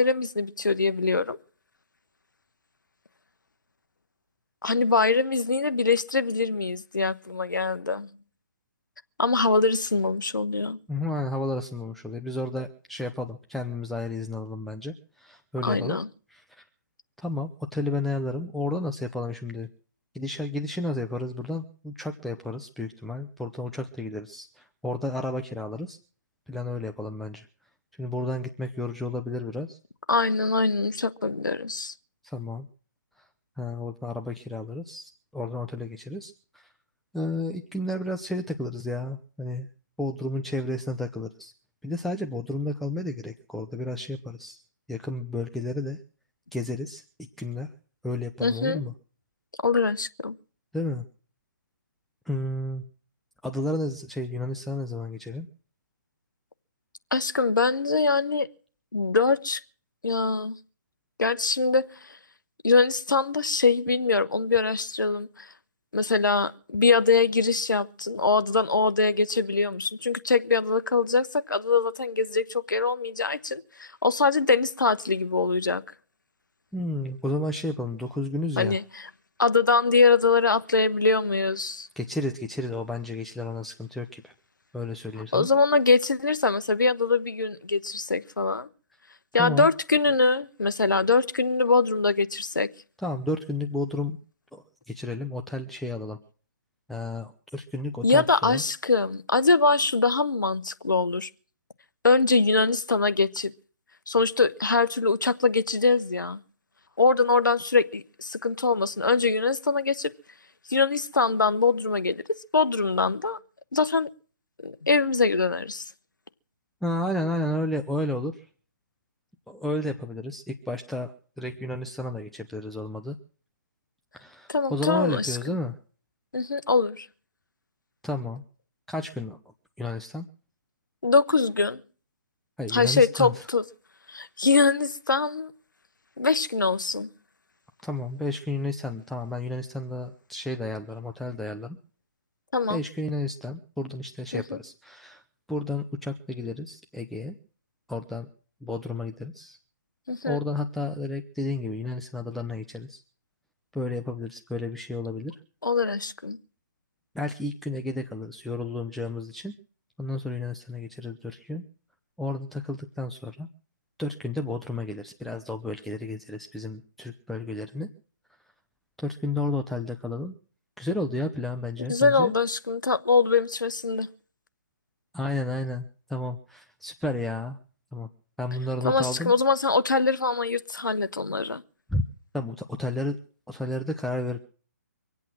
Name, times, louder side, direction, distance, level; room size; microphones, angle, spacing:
voice 1, 0.0-1.4 4.6-8.1 9.2-10.8 15.6-16.1 30.1-31.9 48.4-48.8 49.6-50.4 57.1-58.5 58.9-59.6 60.0-60.6 61.2-62.2 62.6-65.5 65.9-75.8 78.6-78.8 79.4-81.9 85.3-88.7 89.3-92.7 98.0-101.3 102.0-103.5 104.1-106.4 107.0-110.1 110.7-112.2 112.5-113.4 113.7-114.1 114.6-115.9 124.5-125.4 126.3-127.1 131.0-131.8 132.7-133.6 134.1-135.5 136.2-137.1 142.5-142.8 144.3-144.6 150.1-150.4 155.6-156.4 171.9-174.1 178.8-181.6, left 4 dB, 90° left, 0.9 m, -23 dB
voice 2, 10.9-16.0 16.3-16.6 17.2-19.7 20.1-26.0 26.5-27.5 28.0-29.8 32.2-32.7 33.6-36.7 37.1-39.7 40.0-41.5 41.8-44.6 44.9-46.0 46.5-47.0 47.4-47.7 48.0-48.9 50.7-51.0 52.3-52.8 53.4-55.5 76.7-78.8 82.0-84.3 84.7-85.5 89.4-89.7 93.0-94.2 94.5-96.2 96.9-98.6 116.8-118.4 119.5-123.2 124.1-125.7 128.0-128.4 128.9-129.4 129.8-130.3 132.6-133.3 137.8-141.8 142.7-145.2 145.5-147.4 147.9-148.3 148.6-149.6 150.3-153.0 153.7-155.3 157.1-159.5 160.0-161.6 162.2-163.5 164.0-167.9 169.0-170.3 170.8-172.3 175.1-177.6 177.9-178.1 178.4-179.3 181.9-182.0 182.3-183.2 183.5-184.4, left 2 dB, ahead, 0.8 m, -32 dB
24.5 x 8.4 x 6.2 m
figure-of-eight pair, 140°, 10 cm